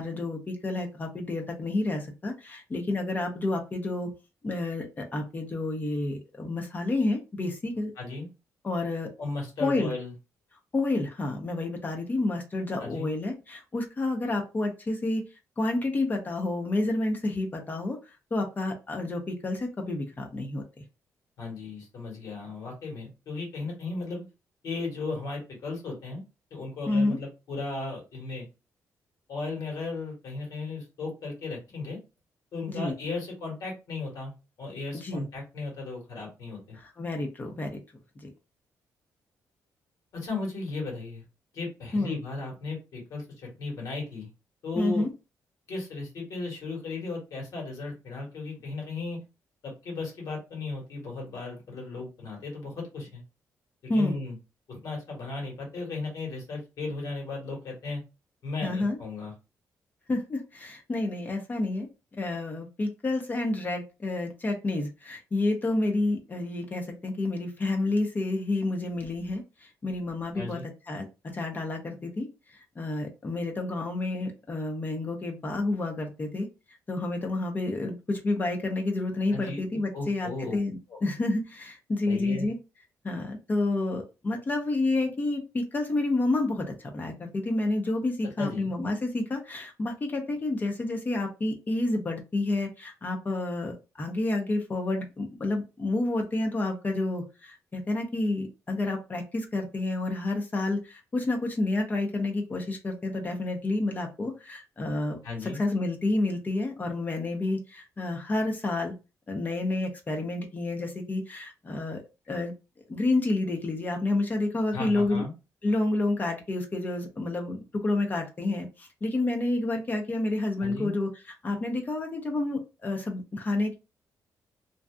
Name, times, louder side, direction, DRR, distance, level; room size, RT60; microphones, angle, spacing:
voice 1, 0.0-4.1 4.4-7.9 8.6-9.1 9.6-9.9 10.7-15.2 15.6-18.0 18.3-20.6 26.9-27.2 32.7-32.9 34.9-35.3 36.7-37.8 38.2-38.3 41.9-42.2 44.8-45.1 53.9-54.2 58.6-59.0 60.1-61.9 62.2-70.6 70.9-71.1 71.3-76.5 76.9-82.6 83.0-108.9 109.3-112.5 112.9-115.2 115.6-121.1 121.4-123.8, left 2 dB, 30° left, 2 dB, 0.6 m, -29 dB
voice 2, 8.0-8.3 9.2-10.1 12.8-13.1 21.4-24.2 24.6-26.2 26.5-28.4 29.3-32.0 32.5-34.3 34.6-36.8 40.1-41.2 41.5-44.3 44.6-45.1 45.7-49.2 49.6-53.2 53.8-54.3 54.7-58.0 58.4-59.3 70.3-70.6 79.3-80.6 80.9-81.0 82.1-82.5 88.4-88.7 105.2-105.6 114.7-115.3 120.6-120.9, left 3 dB, 70° left, -1 dB, 1.5 m, -36 dB
2.6 x 2.3 x 2.2 m, 0.29 s
cardioid pair, 105°, 6 cm